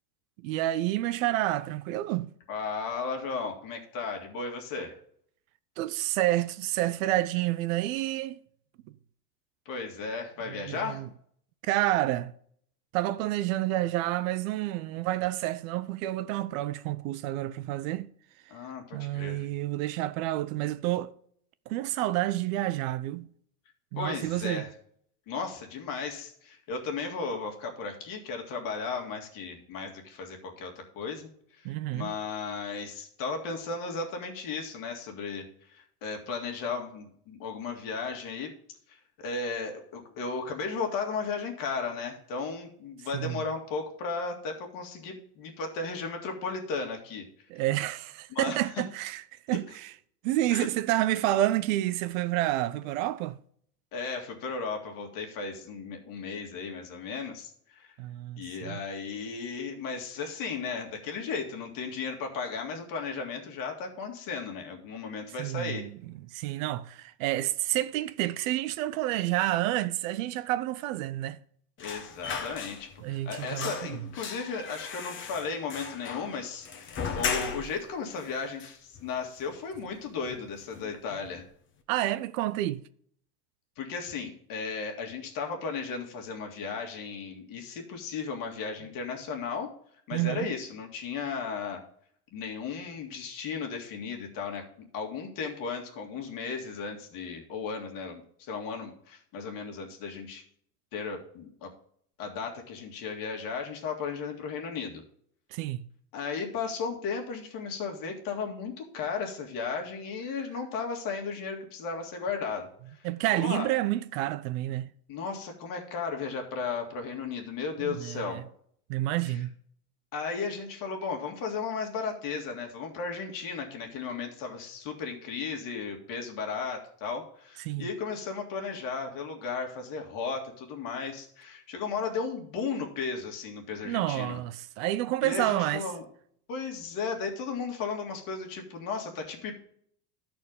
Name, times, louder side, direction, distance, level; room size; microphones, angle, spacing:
voice 1, 0.4-2.3 5.8-8.4 10.5-11.1 11.6-12.3 12.9-18.1 18.9-21.1 21.7-23.3 23.9-24.7 31.6-32.1 43.1-43.4 47.5-49.2 49.5-49.9 50.2-53.4 58.0-58.8 65.4-66.0 66.3-71.4 73.0-74.0 81.9-82.8 90.1-90.5 105.5-105.9 113.0-114.9 117.8-118.4 118.9-119.5 127.6-127.9 133.8-135.8, right 15 dB, 60° right, 0.6 m, -29 dB
voice 2, 2.5-5.0 9.7-11.0 18.5-19.5 24.0-24.7 25.3-31.3 31.6-35.5 35.7-38.5 38.9-47.3 48.3-48.6 50.5-50.7 53.9-57.9 58.4-65.9 71.8-81.5 83.8-89.7 90.1-91.8 92.3-94.6 94.9-98.2 98.5-100.4 100.9-101.7 102.2-105.0 106.1-112.7 113.3-113.7 115.1-118.4 119.2-119.4 120.1-134.4 135.2-136.1 136.5-139.6, left 5 dB, 45° left, 2.0 m, -35 dB
sound 1, 71.8-73.0 73.3-77.8 78.2-78.3 78.6-79.4 79.7-79.9 80.3-80.9 81.2-81.4, left 6 dB, 25° left, 1.0 m, -37 dB
12.0 x 4.4 x 5.3 m
supercardioid pair, 125°, 45 cm